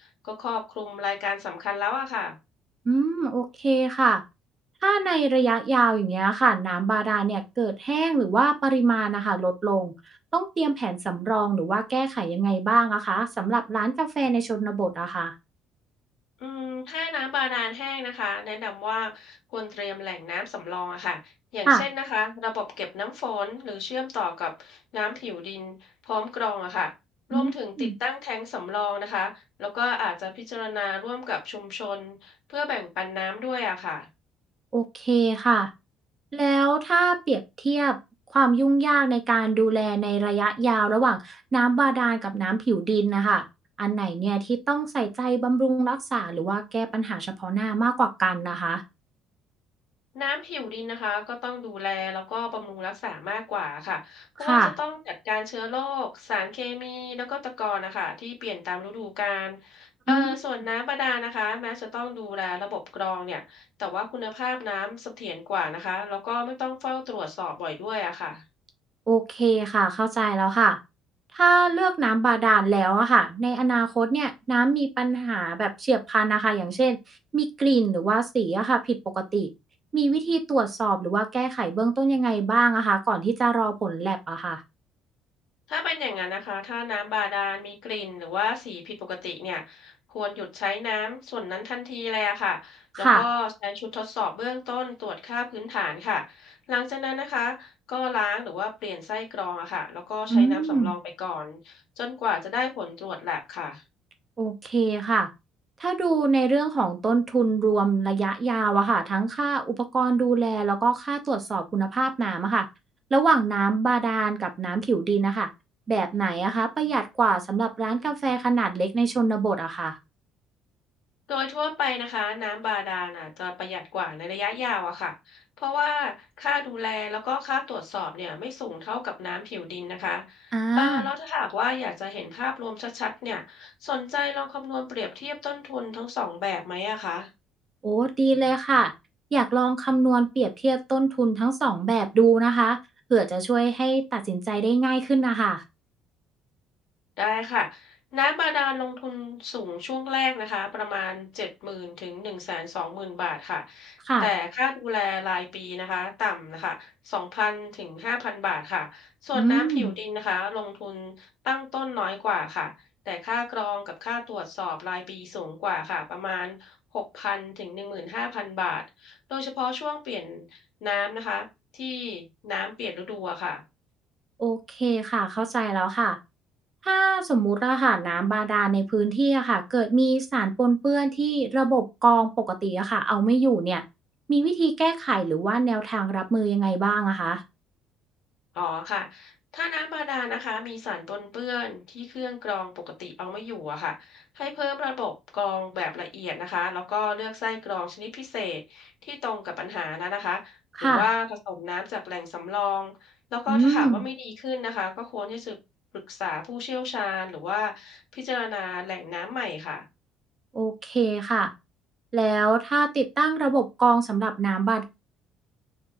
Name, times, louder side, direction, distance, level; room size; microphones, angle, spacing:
voice 1, 0.2-2.3 16.4-21.2 21.5-25.7 26.1-26.9 27.3-34.1 50.1-55.0 55.2-68.4 85.7-103.8 121.3-137.3 147.2-162.7 163.0-170.5 170.8-171.4 171.7-173.6 188.5-192.7 193.0-205.6 206.1-209.8, left 6 dB, 65° left, 1.2 m, -31 dB
voice 2, 2.9-4.2 4.8-9.9 10.3-15.3 21.7-21.8 27.3-27.9 34.7-35.7 36.3-38.0 38.3-43.5 43.8-48.8 54.4-54.7 60.1-60.3 69.1-70.8 71.3-77.0 77.3-79.5 79.9-84.6 93.0-93.2 100.3-100.9 104.4-105.3 105.8-112.7 113.1-115.5 115.9-120.0 130.5-131.1 137.8-138.9 139.3-142.8 143.1-145.6 154.1-154.3 159.3-159.9 174.4-176.2 176.8-183.8 184.3-187.4 200.8-201.0 203.5-204.0 210.5-211.5 212.1-214.8, right 4 dB, 25° right, 0.7 m, -23 dB
3.5 x 2.6 x 3.8 m
cardioid pair, 170°, 0 cm